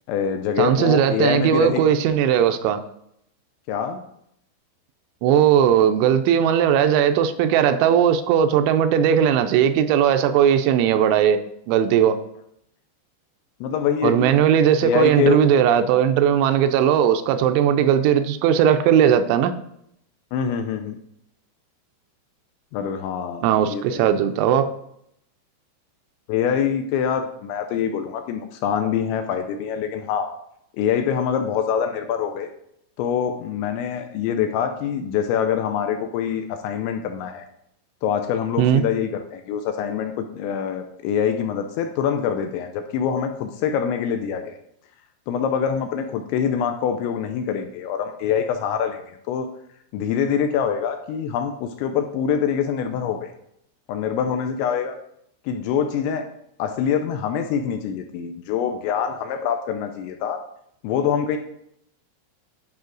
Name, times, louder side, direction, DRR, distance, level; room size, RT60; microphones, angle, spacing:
voice 1, 0.1-1.8 3.7-4.0 13.6-14.3 14.8-15.4 20.3-21.0 22.7-24.1 26.3-30.3 30.8-32.5 33.0-37.5 38.0-44.6 45.3-49.5 49.9-53.3 53.9-55.0 55.4-56.2 56.6-60.4 60.8-61.4, left 8 dB, 80° left, 7 dB, 2.7 m, -25 dB
voice 2, 0.6-2.8 5.2-11.4 11.7-12.2 14.0-19.5 23.4-24.7 38.6-38.8, right 9 dB, 85° right, 9 dB, 2.9 m, -18 dB
10.5 x 5.5 x 3.8 m, 0.74 s
omnidirectional pair, 5.6 m